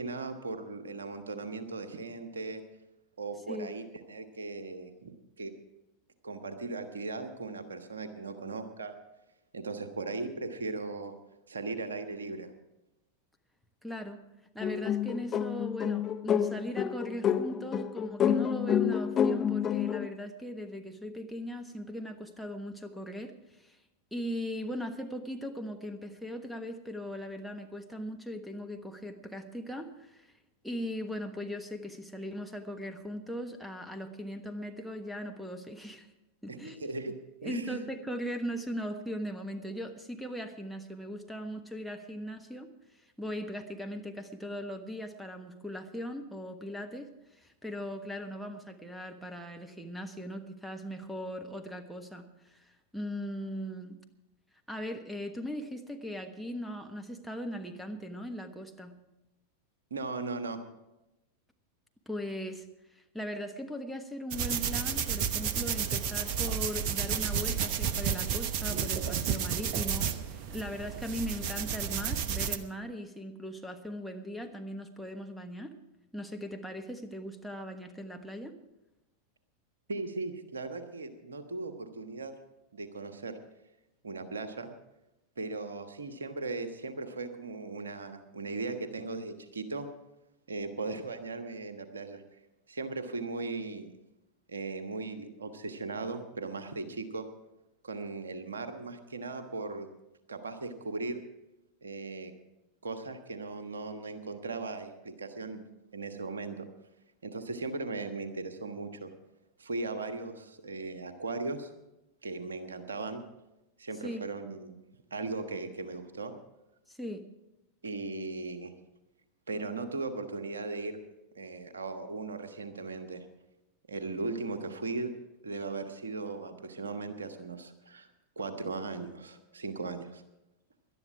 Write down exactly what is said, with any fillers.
nada por el amontonamiento de gente o por Sí. ahí tener que, que compartir actividad con una persona que no conozca. Entonces por ahí prefiero salir al aire libre. Claro, la verdad es que en eso, bueno, mm, salir a correr juntos como que no lo veo una opción porque la verdad es que desde que soy pequeña siempre me ha costado mucho correr y bueno, hace poquito como que empecé otra vez, pero la verdad me cuesta mucho y tengo que coger práctica y bueno, pues yo sé que si salimos a correr juntos a, a los quinientos metros ya no puedo seguir. Entonces correr no es una opción de momento. Yo sí que voy al gimnasio, me gusta mucho ir al gimnasio, voy prácticamente casi todos los días para musculación o pilates, pero claro, no vamos a quedar para el gimnasio, ¿no? Quizás mejor otra cosa. Mm, a ver, eh, tú me dijiste que aquí no, no has estado en Alicante, ¿no? En la costa. No, no, no. Pues la verdad es que podría ser un buen plan, por ejemplo, empezar por dar una vuelta cerca de la costa, por el paseo marítimo. La verdad es que a mí me encanta el mar, ver el mar y si incluso hace un buen día también nos podemos bañar. No sé qué te parece, si te gusta bañarte en la playa. Sí, sí, la verdad que no tuve oportunidad de conocer una playa, pero sí, siempre, siempre fue como una, una idea que tengo desde chiquito, eh, poder bañarme en la playa. Siempre fui muy, eh, muy obsesionado, pero más de chico, con el mar, más que nada por capaz de descubrir eh, cosas que no, no, no encontraba explicación en ese momento. Entonces siempre me, me interesó mucho. Fui a varios eh, acuarios que me encantaban, siempre Sí, fueron algo que, que me gustó, sí. y, pero no tuve oportunidad de ir eh, a uno recientemente. El último que fui debe haber sido aproximadamente hace unos cuatro años, cinco años.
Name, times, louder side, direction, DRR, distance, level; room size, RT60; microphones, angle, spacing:
voice 1, 0.0-2.6 3.2-5.1 5.4-5.5 6.2-8.9 9.5-11.1 11.5-12.5 36.5-37.1 37.4-37.8 59.9-60.6 79.9-82.3 82.7-83.4 84.0-84.7 85.4-89.9 90.5-92.2 92.7-93.9 94.5-97.3 97.8-99.9 100.3-101.2 101.8-102.3 102.8-105.6 105.9-106.7 107.2-109.1 109.6-111.7 112.2-113.2 113.8-114.8 115.1-116.3 117.8-118.7 119.5-121.0 121.3-123.3 123.9-125.1 125.4-128.1 128.4-130.2, right 3 dB, 70° right, 8 dB, 1.3 m, -38 dB
voice 2, 13.8-14.3 14.5-23.8 24.1-30.3 30.6-36.1 36.4-37.0 37.4-42.7 43.0-54.0 54.7-59.0 62.1-62.6 62.9-75.7 76.1-78.5 114.0-114.2 116.9-117.2, equal, ahead, 8 dB, 1.3 m, -39 dB
sound 1, 14.6-20.1, left 9 dB, 25° left, 0.7 m, -29 dB
sound 2, 64.3-72.6, right 8 dB, 45° right, 0.9 m, -31 dB
18.5 x 12.0 x 4.8 m, 0.95 s
figure-of-eight pair, 90°, 0 cm